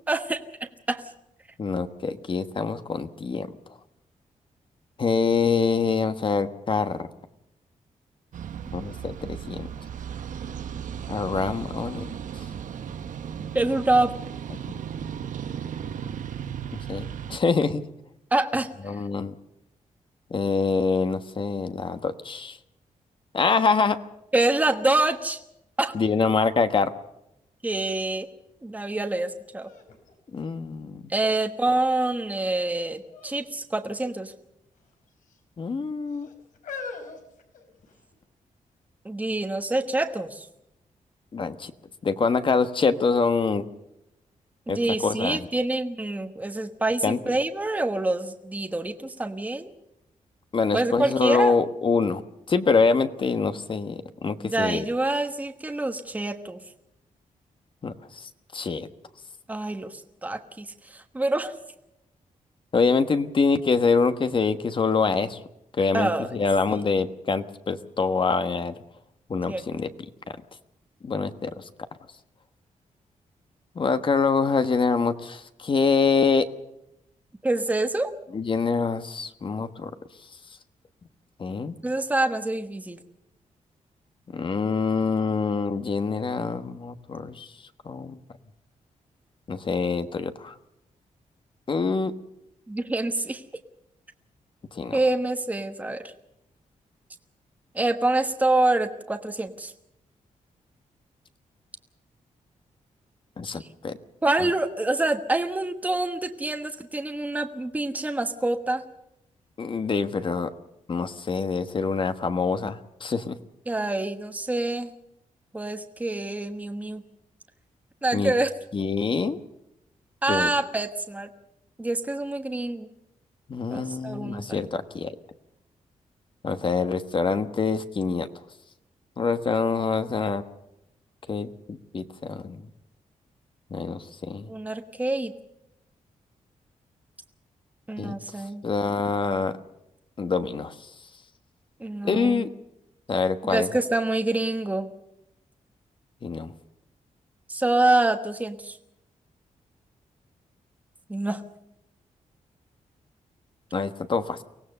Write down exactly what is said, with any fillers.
No, que aquí estamos con tiempo. Eh, vamos a ver, car. ¿Dónde está trescientos? A ram on it. Es un rap. No sé. Ah, Um, eh, no sé, la Dodge. Ah, es la Dodge. de una marca de carro. Que la vida lo había escuchado. Mm, Eh, pon eh, chips cuatrocientos. mm, Y no sé, chetos. ranchitos. ¿De cuándo acá los chetos son esta Y sí, cosa tienen mm, ese spicy picante? flavor o los di Doritos también. Bueno, Puede ser escoge cualquiera. solo uno. Sí, pero obviamente, no sé, uno que Ya, y yo se... iba a decir que los chetos. No, es chetos. Ay, los taquis. Pero, Obviamente tiene que ser uno que se dedique solo a eso. Que obviamente si ay, hablamos sí, de picantes, pues todo va a haber una opción cierto. de picante. Bueno, este de los carros. Walker luego a General Motors. ¿Qué? ¿Qué es eso? General Motors. ¿Sí? Eso está demasiado difícil. Mm, General Motors Company. No sé, Toyota. Mm, G M C. sí, no. G M C, a ver. Eh, pon Store cuatrocientos. Esa pe- ¿Cuál? O sea, hay un montón de tiendas que tienen una pinche mascota. De, pero no sé, debe ser una famosa. Ay, no sé. Pues que Miu Miu. Nada que ¿Mi ver. qué? Pero, Ah, PetSmart. Y es que son muy gringos. Vas a mm, no es preguntar. cierto, aquí hay. Vamos a ver, restaurantes quinientos. Restaurantes, vamos a... ¿Qué pizza? Ay, no sé. Un arcade. No sé. Pizza Domino's. No. Eh, a ver cuál Es es. que está muy gringo. Y no. Soda doscientos. No. Ahí está todo fácil.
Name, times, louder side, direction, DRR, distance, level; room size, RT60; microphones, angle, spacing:
voice 1, 0.1-1.0 13.5-14.1 18.3-18.7 24.3-25.4 25.8-25.9 27.6-28.3 28.6-29.7 31.1-34.3 39.0-40.5 44.7-49.7 50.7-51.5 54.4-56.6 59.5-61.5 65.9-66.4 66.7-66.8 69.5-69.6 77.4-78.1 81.8-83.0 92.7-93.4 94.9-96.0 97.7-99.7 103.6-103.7 104.2-108.8 113.7-114.9 115.5-117.0 118.0-118.5 120.2-121.3 121.8-122.9 123.7-124.6 134.5-135.3 137.9-138.6 141.8-142.4 143.5-144.9 147.5-148.8 151.1-151.4, right 2 dB, 10° right, 6 dB, 1.2 m, -26 dB
voice 2, 1.6-3.5 5.0-7.1 8.7-9.7 11.1-12.1 14.5-14.6 16.9-17.8 18.9-19.3 20.3-22.6 23.3-24.0 25.9-26.9 30.3-31.0 35.6-36.3 41.3-41.7 42.0-43.6 44.7-45.5 47.0-47.2 50.5-52.2 52.5-54.8 57.8-58.9 62.7-65.4 65.8-68.7 69.3-69.9 71.0-71.6 73.7-76.5 78.3-79.9 81.4-81.7 84.3-87.5 87.8-88.2 89.5-90.5 91.7-92.1 94.7-95.0 103.4-104.0 109.6-110.5 110.9-113.4 118.1-118.3 118.7-119.4 120.3-120.5 123.5-125.1 126.4-128.3 129.2-130.4 131.3-132.6 133.7-134.5 138.0-138.1 138.6-139.5 140.2-140.7 142.0-142.5 143.1-143.7 146.2-146.5 153.7-154.4, left 4 dB, 40° left, 10 dB, 1.3 m, -25 dB
sound 1, 8.3-17.4, right 8 dB, 80° right, 1.1 m, -36 dB
sound 2, 29.1-29.2 29.6-31.1 31.7-32.2 33.1-33.4 33.7-33.9 34.7-35.4 36.1-38.1 38.9-39.0, left 5 dB, 85° left, 4.7 m, -42 dB
24.0 x 17.5 x 6.7 m, 0.84 s
wide cardioid pair, 130°, 13 cm